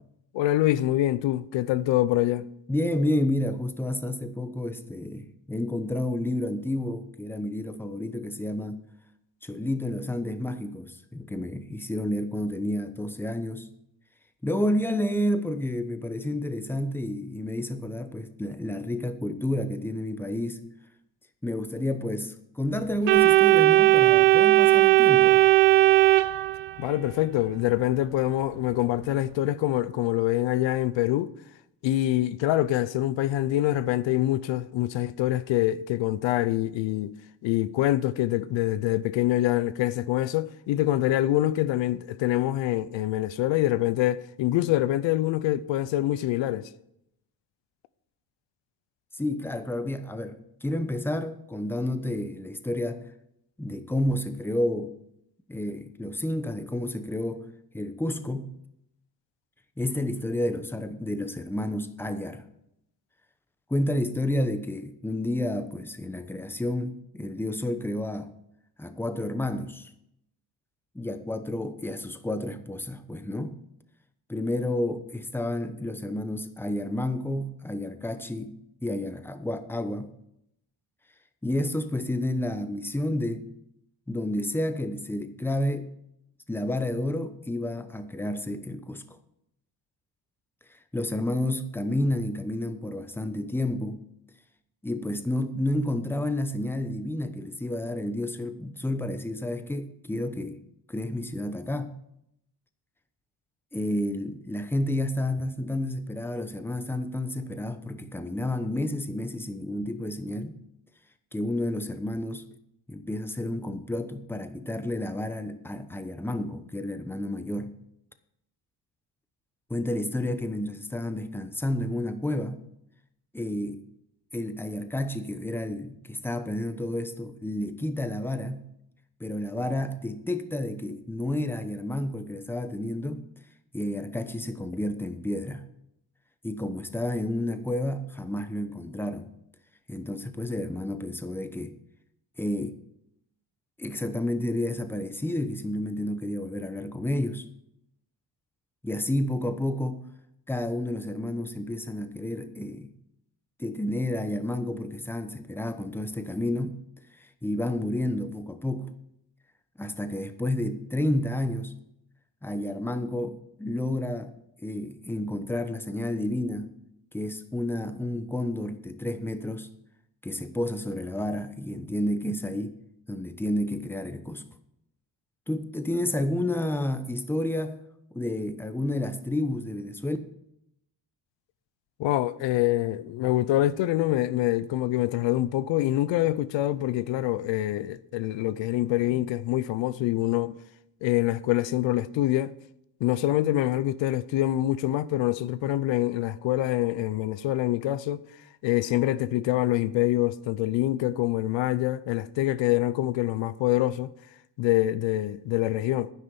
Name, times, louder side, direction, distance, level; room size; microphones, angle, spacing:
voice 1, 0.3-2.5 26.8-31.3 31.8-37.1 37.4-46.7 182.0-190.6 191.0-192.5 193.0-198.2 198.6-204.1 204.6-206.1, left 15 dB, 85° left, 0.7 m, -25 dB
voice 2, 2.7-8.8 9.4-13.7 14.4-20.6 21.4-25.4 49.1-53.0 53.6-54.9 55.5-57.5 57.7-58.5 59.8-62.4 63.7-68.3 68.8-69.9 70.9-73.6 74.3-78.5 78.8-80.1 81.4-83.5 84.1-85.9 86.5-89.0 90.7-94.0 94.8-100.6 100.9-102.0 103.7-110.5 111.3-112.4 112.9-117.7 119.7-122.6 123.3-123.8 124.3-128.7 129.2-133.2 133.7-135.7 136.4-139.3 139.9-141.7 142.4-142.8 143.8-147.4 148.8-150.1 150.5-152.9 153.6-156.8 157.2-158.9 159.8-161.7 162.4-164.3 164.6-166.7 167.1-169.7 170.2-172.8 173.1-174.4 175.5-177.8 178.1-180.2, left 1 dB, 5° left, 0.9 m, -30 dB
Organ, 23.1-27.0, right 18 dB, 80° right, 0.6 m, -18 dB
11.0 x 9.9 x 5.4 m
cardioid pair, 115°, 43 cm